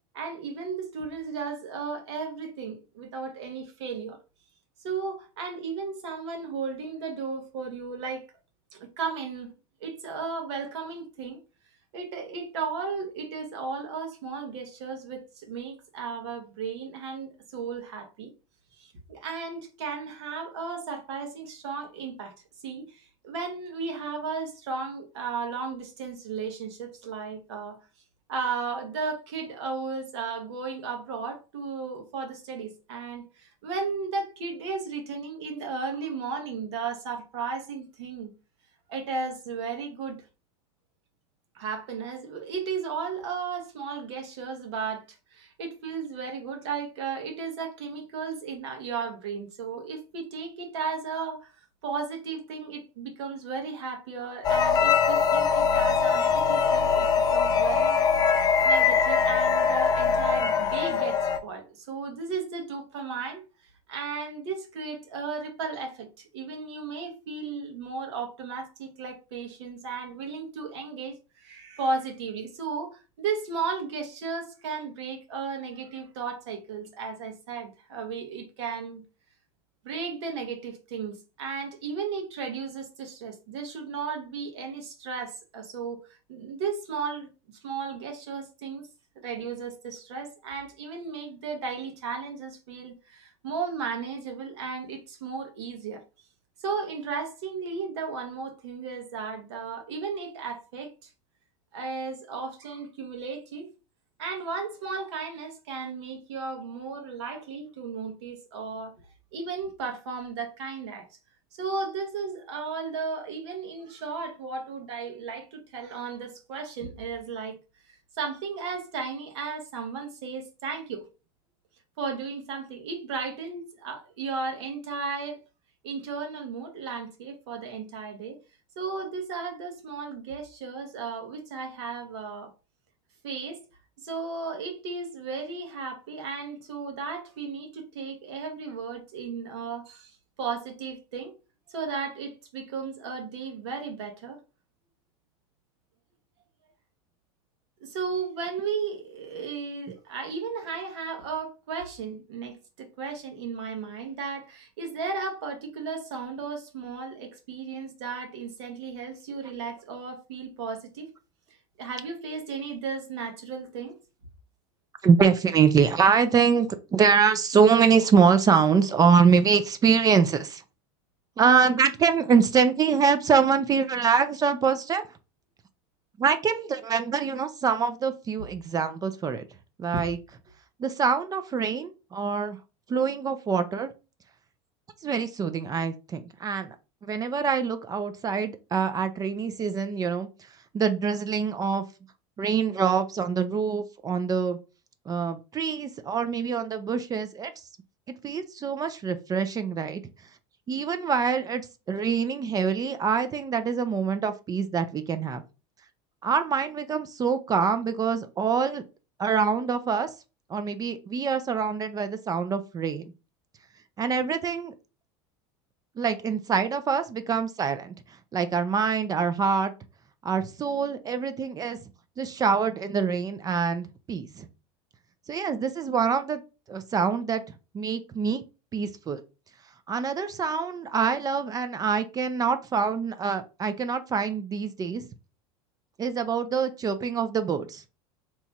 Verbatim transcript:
and even the students does uh, everything without any failure. So, and even someone holding the door for you, like, come in, it's a welcoming thing. It it all it is all a small gestures which makes our brain and soul happy, and can have a surprising strong impact. See, when we have a strong uh, long distance relationships, like uh, uh, the kid uh, was uh, going abroad to for the studies, and when the kid is returning in the early morning, the surprising thing, it is very good happiness. It is all uh, small gestures, but it feels very good, like uh, it is a chemicals in uh, your brain. So if we take it as a positive thing, it becomes very happier, and if we think it as a negative thing, it becomes very negative, and the entire day gets spoiled. So this is the dopamine, and this creates a ripple effect. Even you may feel more optimistic, like patience and willing to engage positively. So these small gestures can break a negative thought cycles. As I said, uh, we, it can break the negative things, and even it reduces the stress. There should not be any stress. Uh, so this small small gestures things reduces the stress, and even make the daily challenges feel more manageable, and it's more easier. So interestingly, the one more thing is that the even it affect is often cumulative, and one small kindness can make you more likely to notice or even perform the kind acts. So, this is all the, even in short, what would I like to tell on this question is like something as tiny as someone says thank you for doing something. It brightens uh, your entire internal mood landscape for the entire day. So these are the small gestures uh, which I have uh, faced. So it is very happy, and so that we need to take every words in a positive thing, so that it becomes a day very better. So when we uh, I, even I have a question, next question in my mind, that is there a particular sound or small experience that instantly helps you relax or feel positive? Have you faced any of these natural things? Definitely. I think there are so many small sounds or maybe experiences uh, that can instantly help someone feel relaxed or positive. I can remember, you know, some of the few examples for it, like the sound of rain or flowing of water. It's very soothing, I think. And whenever I look outside uh, at rainy season, you know, the drizzling of raindrops on the roof, on the uh, trees, or maybe on the bushes, it's it feels so much refreshing, right? Even while it's raining heavily, I think that is a moment of peace that we can have. Our mind becomes so calm because all around of us, or maybe we are surrounded by the sound of rain, and everything like inside of us becomes silent, like our mind, our heart, our soul, everything is just showered in the rain and peace. So yes, this is one of the uh, sound that make me peaceful. Another sound I love and I cannot found uh, I cannot find these days is about the chirping of the birds.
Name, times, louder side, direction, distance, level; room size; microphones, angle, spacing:
voice 1, 0.1-4.2 4.8-8.3 8.7-9.5 9.8-11.4 11.9-18.3 18.8-22.3 22.6-27.8 28.3-38.3 38.9-40.2 41.5-58.0 58.6-63.4 63.9-79.0 79.8-88.9 89.2-96.0 96.6-101.1 101.7-103.7 104.2-108.9 109.3-111.1 111.5-117.6 118.1-121.1 122.0-125.4 125.8-128.4 128.8-132.5 133.2-133.6 134.0-141.3 141.7-144.4 147.8-161.1 161.8-163.9 179.9-180.0, right 5 dB, 85° right, 1.2 m, -35 dB
sound 1, 54.4-61.4, left 6 dB, 30° left, 0.5 m, -22 dB
voice 2, 165.0-170.6 171.4-175.1 176.2-179.4 179.8-180.2 180.8-182.6 182.9-183.9 185.0-186.7 187.0-190.3 190.7-191.8 192.4-194.6 195.1-197.5 198.2-200.0 200.7-201.6 201.9-205.4 206.2-208.8 209.2-210.1 210.5-213.0 214.0-214.7 216.0-217.9 218.3-219.7 220.2-221.8 222.2-224.5 225.3-226.4 226.7-227.4 227.7-228.4 228.7-229.2 229.9-235.1 236.0-237.8, right 6 dB, 25° right, 0.4 m, -24 dB
2.9 x 2.2 x 4.2 m
supercardioid pair, 110°, 14 cm